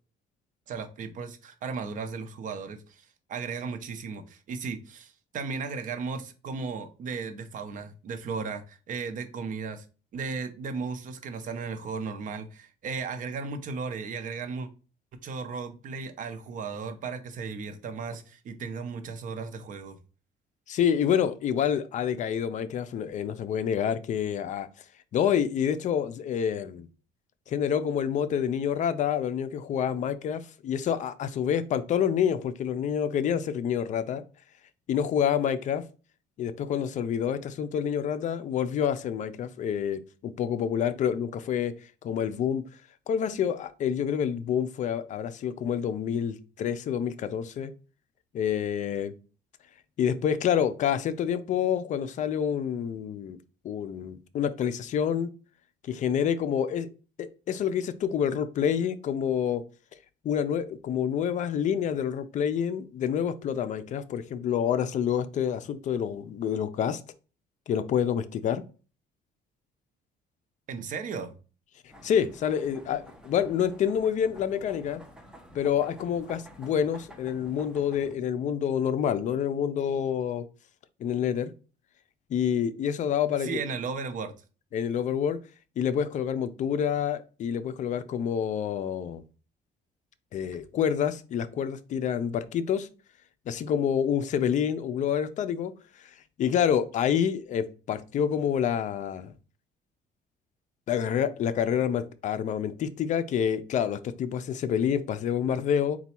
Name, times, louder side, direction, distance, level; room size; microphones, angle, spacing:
voice 1, 0.7-9.8 10.1-14.7 15.1-20.0 70.7-71.4 83.4-84.3, right 5 dB, 50° right, 0.6 m, -35 dB
voice 2, 20.7-24.7 25.1-26.9 27.5-34.2 34.9-35.8 36.4-41.7 42.0-42.6 43.1-47.7 48.3-49.1 50.0-53.4 53.6-55.3 55.8-56.9 57.2-59.6 60.2-67.0 67.7-68.6 72.0-75.0 75.5-80.5 81.0-81.5 82.3-83.6 84.7-85.4 85.8-89.3 90.3-92.9 93.5-95.7 96.0-99.3 100.9-106.0, left 8 dB, 45° left, 0.4 m, -28 dB
sound 1, 71.9-78.1, equal, 5° right, 0.6 m, -50 dB
4.0 x 2.2 x 4.2 m
cardioid pair, 135°, 17 cm